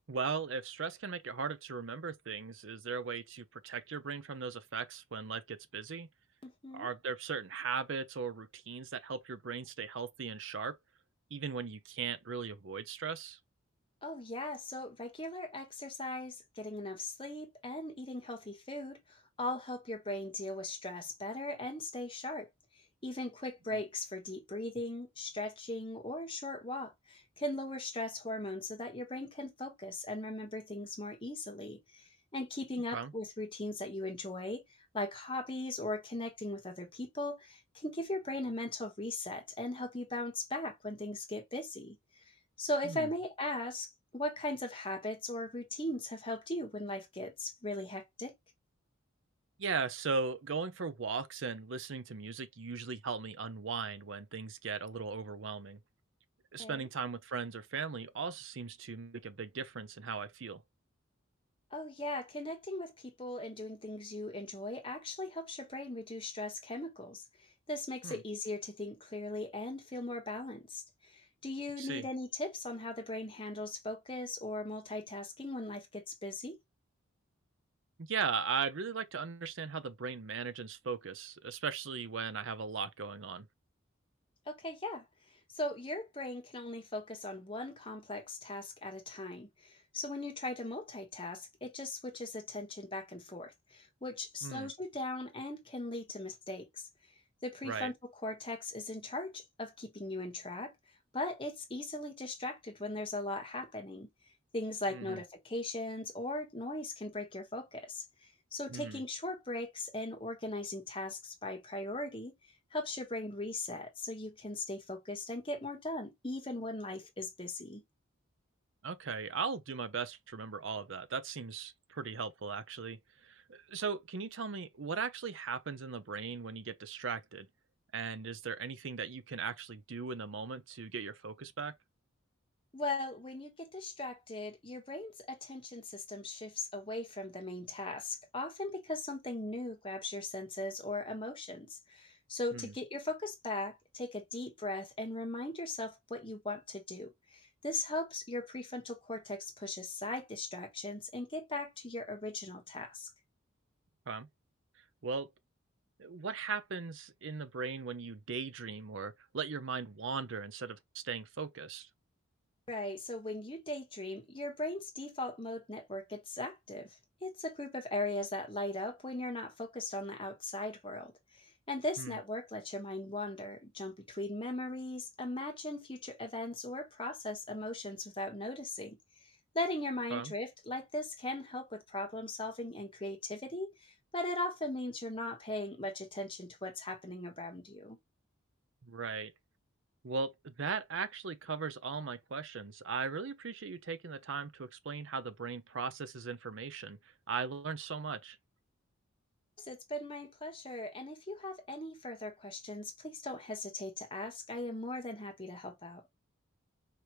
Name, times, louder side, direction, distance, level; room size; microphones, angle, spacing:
voice 1, 0.1-6.1 6.7-10.8 11.3-13.4 23.7-23.8 32.9-33.1 42.8-43.1 49.6-55.8 56.5-60.6 68.0-68.2 71.8-72.1 78.0-83.5 94.4-94.7 97.6-97.9 104.9-105.2 108.7-109.0 118.8-127.5 127.9-131.7 142.5-142.7 154.1-154.3 155.0-155.3 156.0-161.9 172.0-172.2 180.1-180.3 188.8-189.3 190.0-197.0 197.3-198.4, right 5 dB, 65° right, 0.6 m, -38 dB
voice 2, 6.4-6.9 14.0-22.5 23.0-34.6 34.9-42.0 42.3-48.3 56.6-56.9 61.7-67.2 67.7-76.6 84.5-85.0 85.6-96.7 97.4-100.7 101.1-104.1 104.5-112.3 112.7-117.8 132.7-153.1 162.7-179.0 179.5-188.0 199.6-206.0, left 2 dB, 25° left, 1.2 m, -39 dB
4.9 x 3.0 x 3.0 m
head